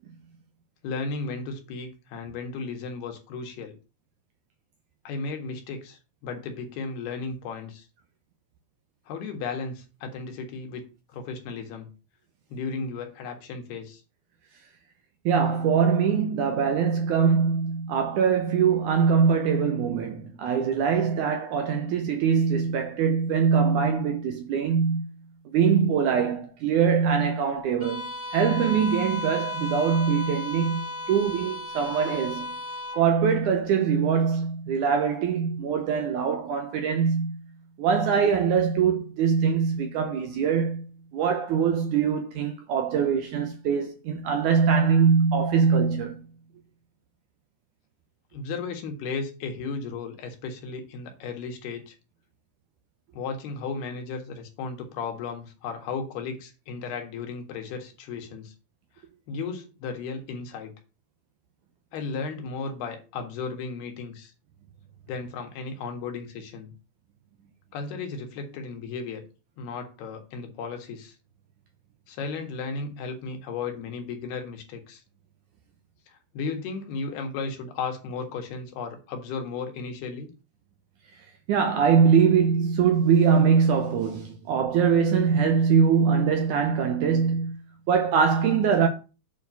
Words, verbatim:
Learning when to speak and when to listen was crucial. I made mistakes, but they became learning points. How do you balance authenticity with professionalism during your adaptation phase? Yeah, for me, the balance come after a few uncomfortable moments. I realized that authenticity is respected when combined with discipline. Being polite, clear, and accountable helped me gain trust without pretending to be someone else. Corporate culture rewards reliability more than loud confidence. Once I understood these things become easier, what roles do you think observations plays in understanding office culture? Observation plays a huge role, especially in the early stage. Watching how managers respond to problems or how colleagues interact during pressure situations gives the real insight. I learned more by observing meetings than from any onboarding session. Culture is reflected in behavior, not uh, in the policies. Silent learning helped me avoid many beginner mistakes. Do you think new employees should ask more questions or observe more initially? Yeah, I believe it should be a mix of both. Observation helps you understand context, but asking the right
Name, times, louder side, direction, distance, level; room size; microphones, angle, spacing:
voice 1, 0.8-3.7 5.1-7.9 9.1-10.9 11.1-11.9 12.5-14.0 48.3-52.0 53.1-58.5 59.3-60.7 61.9-64.3 65.1-66.7 67.7-69.2 69.6-71.2 72.1-75.0 76.1-80.3, left 4 dB, 85° left, 3.7 m, -35 dB
voice 2, 15.3-25.1 25.5-32.6 32.9-37.4 37.8-40.8 41.1-46.2 81.5-87.6 87.9-88.9, right 6 dB, 75° right, 1.9 m, -23 dB
Bowed string instrument, 27.8-33.1, left 1 dB, 5° left, 1.6 m, -35 dB
8.4 x 4.7 x 6.8 m
omnidirectional pair, 4.4 m